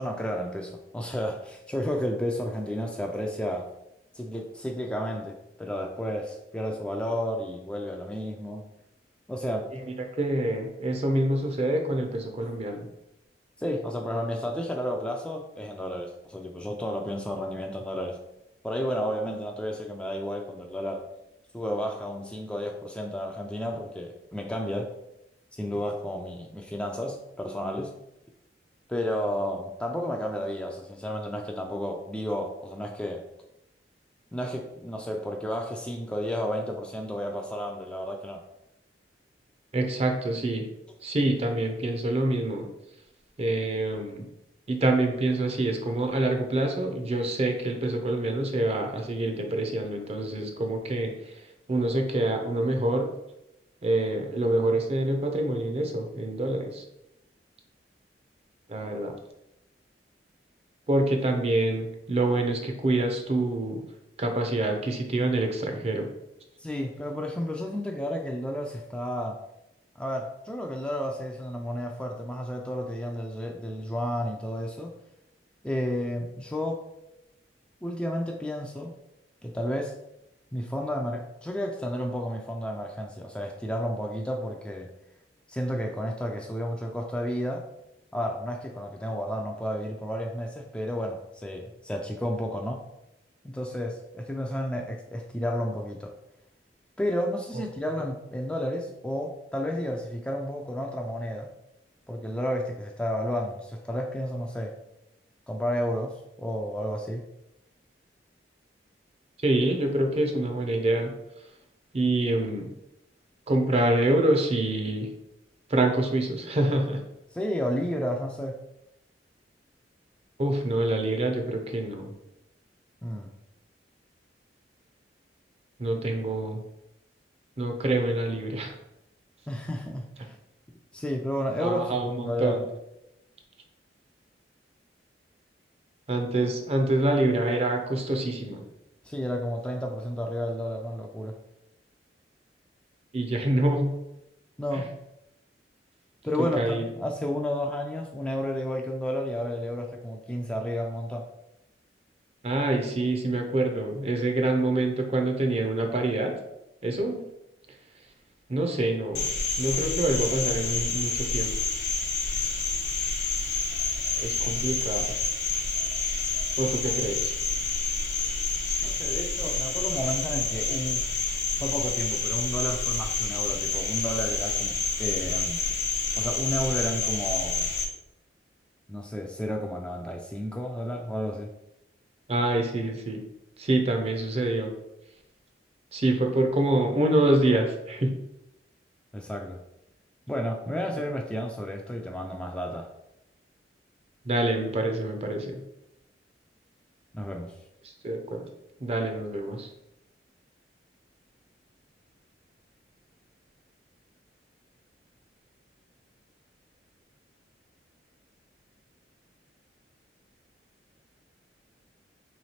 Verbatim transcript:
no creo en el peso. O sea, yo creo que el peso argentino se aprecia cícli- cíclicamente, pero después pierde su valor y vuelve a lo mismo. O sea, Y mira que eso mismo sucede con el peso colombiano. sí, o sea, por ejemplo, mi estrategia a largo plazo es en dólares. O sea, tipo, yo todo lo pienso de rendimiento en dólares. Por ahí, bueno, obviamente no te voy a decir que me da igual cuando el dólar sube o baja un cinco o diez por ciento en Argentina, porque me cambia, sin dudas, como mi- mis finanzas personales. Pero tampoco me cambia la vida, o sea, sinceramente no es que tampoco vivo, o sea, no es que, no es que, no sé, porque baje cinco diez o veinte por ciento voy a pasar hambre, la verdad que no. Exacto, sí. Sí, también pienso lo mismo. Eh, y también pienso así, es como a largo plazo, yo sé que el peso colombiano se va a seguir depreciando, entonces es como que uno se queda, uno mejor, eh, lo mejor es tener el patrimonio en eso, en dólares, la verdad. Porque también lo bueno es que cuidas tu capacidad adquisitiva en el extranjero. Sí, pero por ejemplo, yo siento que ahora que el dólar se está... A ver, yo creo que el dólar va a seguir siendo una moneda fuerte, más allá de todo lo que digan del, ye- del yuan y todo eso. Eh, yo últimamente pienso que tal vez mi fondo de emergencia... Yo quiero extender un poco mi fondo de emergencia, o sea, estirarlo un poquito porque siento que con esto de que subió mucho el costo de vida, a ver, no es que con lo que tengo guardado no pueda vivir por varios meses, pero bueno, se, se achicó un poco, ¿no? Entonces, estoy pensando en ex- estirarlo un poquito. Pero no sé si estirarlo en, en dólares o tal vez diversificar un poco con otra moneda, porque el dólar, viste que se está devaluando. Entonces, tal vez pienso, no sé, comprar euros o algo así. Sí, yo creo que es una buena idea. Y em, comprar euros y francos suizos. Sí, o libras, no sé. Uf, no, la libra yo creo que no. Mm. No tengo, no creo en la libra. Sí, pero bueno, Ha euros sí bajado un compraría. montón. Antes, antes la libra era costosísima Sí, era como treinta por ciento arriba del dólar, ¿no? Locura. y ya no. No, pero bueno, Toca ta- ir. hace uno o dos años un euro era igual que un dólar y ahora el euro está como quince arriba, un montón. Ay, sí, sí me acuerdo. Ese gran momento cuando tenían una paridad. ¿Eso? No sé, no. No creo que vuelva a pasar en mu- mucho tiempo. Es complicado. ¿O tú qué crees? No sé, de hecho, me acuerdo un momento en el que un, fue poco tiempo, pero un dólar fue más que un euro, tipo, un dólar era como, eh, o sea, un euro eran como, no sé, cero coma noventa y cinco dólares o algo así. Ay, sí, sí. Sí, también sucedió. Sí, fue por como uno o dos días. Exacto. Bueno, me voy a seguir investigando sobre esto y te mando más data. Dale, me parece, me parece. Nos vemos. Estoy de acuerdo. Dale, nos vemos.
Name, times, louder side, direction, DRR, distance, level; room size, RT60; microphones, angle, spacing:
voice 1, 0.0-3.7 4.1-8.6 9.3-9.7 13.6-18.2 18.6-21.0 21.5-24.9 25.5-27.9 28.9-33.2 34.3-38.4 66.6-69.4 70.0-74.9 75.6-76.8 77.8-78.9 79.4-80.0 80.5-84.9 85.5-87.7 88.1-92.8 93.4-96.2 97.0-101.5 102.1-104.8 105.5-107.3 117.3-118.6 123.0-123.3 129.5-130.4 130.9-132.7 139.1-141.3 144.6-144.9 146.2-151.3 168.8-171.1 171.6-175.6 176.2-177.7 178.9-181.5 189.1-189.6 190.3-192.9 197.1-197.5, equal, 5° left, 1 dB, 0.3 m, -32 dB
voice 2, 10.2-12.9 39.7-40.7 41.0-42.7 43.4-44.2 44.7-51.4 51.7-53.1 53.8-56.8 58.7-59.1 60.9-63.8 64.2-66.1 109.4-111.1 111.9-112.7 113.5-115.1 115.7-117.0 120.4-122.1 125.8-126.6 127.6-128.8 131.6-132.6 136.1-138.6 143.1-144.0 146.4-146.8 152.4-156.3 156.8-157.3 158.5-159.3 159.6-161.6 164.2-165.2 166.6-167.3 182.3-183.2 183.6-184.8 185.9-188.1 194.2-195.6 198.0-198.4 198.8-199.7, right 1 dB, 35° right, 4 dB, 0.6 m, -26 dB
Cricket, 159.1-177.8, left 4 dB, 70° left, 1.0 m, -28 dB
3.2 x 3.1 x 4.2 m, 0.86 s
head